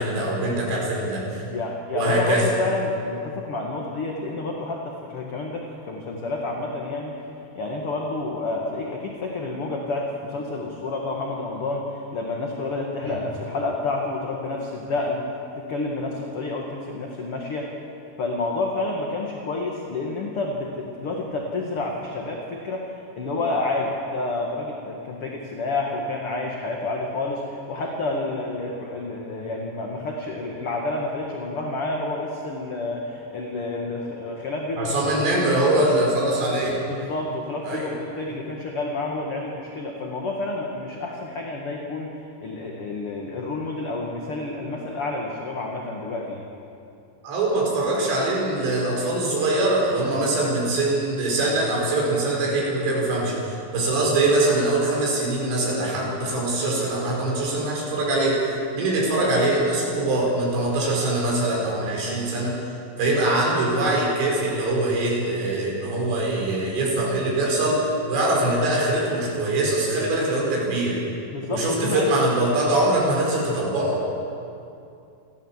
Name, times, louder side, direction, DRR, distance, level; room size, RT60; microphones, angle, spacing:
voice 1, 0.0-1.4 1.9-2.4 13.0-13.2 34.8-36.8 37.7-37.9 38.3-38.4 47.2-58.4 58.7-62.6 63.0-67.8 68.1-71.0 71.5-74.1, right 2 dB, 80° right, -3 dB, 7.2 m, -23 dB
voice 2, 1.5-7.2 7.5-15.3 15.6-17.7 18.2-22.9 23.2-34.9 35.3-35.6 36.9-46.4 69.9-70.4 71.3-72.1, left 2 dB, 50° left, -1 dB, 1.8 m, -29 dB
28.5 x 13.0 x 7.5 m, 2.6 s
omnidirectional pair, 5.0 m